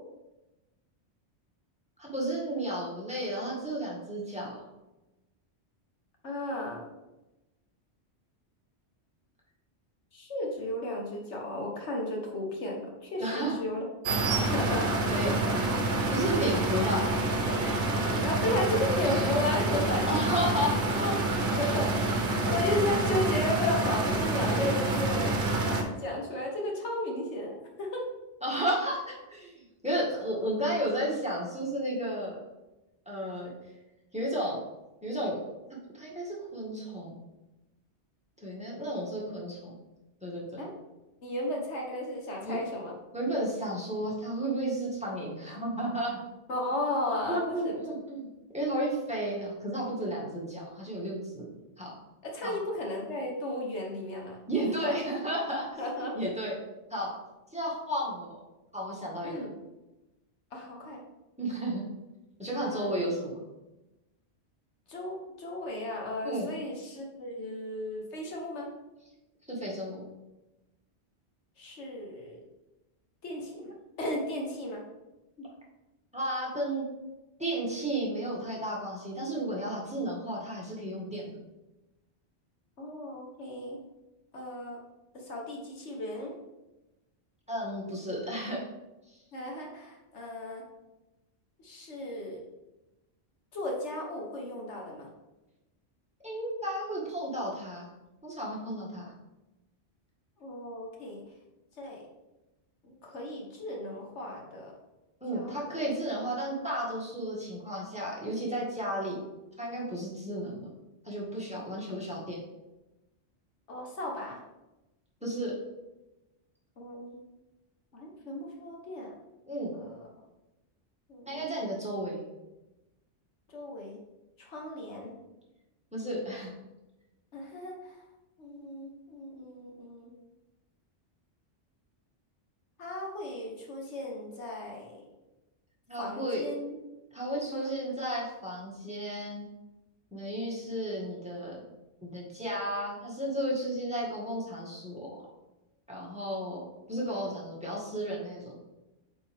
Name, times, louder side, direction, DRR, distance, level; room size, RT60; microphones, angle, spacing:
voice 1, 2.0-4.6 13.2-13.6 15.1-15.4 16.1-17.1 20.1-21.5 28.4-29.5 29.8-32.4 33.0-33.5 34.1-34.6 35.0-35.4 35.9-37.2 38.4-39.7 40.2-40.6 42.4-42.6 43.1-46.2 47.3-51.9 52.4-52.6 54.5-55.8 56.1-56.5 56.9-57.1 57.5-58.4 58.7-59.4 61.4-61.8 62.4-63.4 66.2-66.5 69.5-70.0 76.1-76.8 77.4-81.3 87.5-88.7 96.2-97.9 98.2-99.1 105.2-109.2 109.6-110.7 111.0-112.4 115.2-115.5 119.5-119.8 121.3-122.2 125.9-126.5 135.9-136.4 137.1-139.4 140.1-141.6 142.0-145.2 145.9-148.5, right 1 dB, 5° right, -5 dB, 1.7 m, -33 dB
voice 2, 6.2-6.9 10.1-13.8 14.3-15.2 18.2-20.1 21.6-28.0 40.6-40.7 41.2-42.9 46.5-47.8 52.2-54.4 54.6-54.9 55.8-56.2 59.2-59.5 60.5-61.0 62.5-62.9 64.9-68.7 71.6-72.4 73.2-74.8 75.4-75.5 82.8-83.8 84.3-84.8 85.1-86.3 89.3-90.6 91.6-92.4 93.5-95.1 100.4-101.3 101.8-102.0 102.8-104.7 105.3-105.8 113.7-114.4 116.8-117.2 117.9-119.1 119.7-120.1 121.1-121.5 123.5-124.0 124.4-125.2 127.3-128.0 128.4-130.1 132.8-135.1 136.0-136.8 137.5-137.7, left 1 dB, 80° left, 0 dB, 1.6 m, -34 dB
sound 1, 14.0-25.8, right 2 dB, 50° right, 1.0 m, -28 dB
8.2 x 4.3 x 3.5 m, 1.0 s
omnidirectional pair, 1.2 m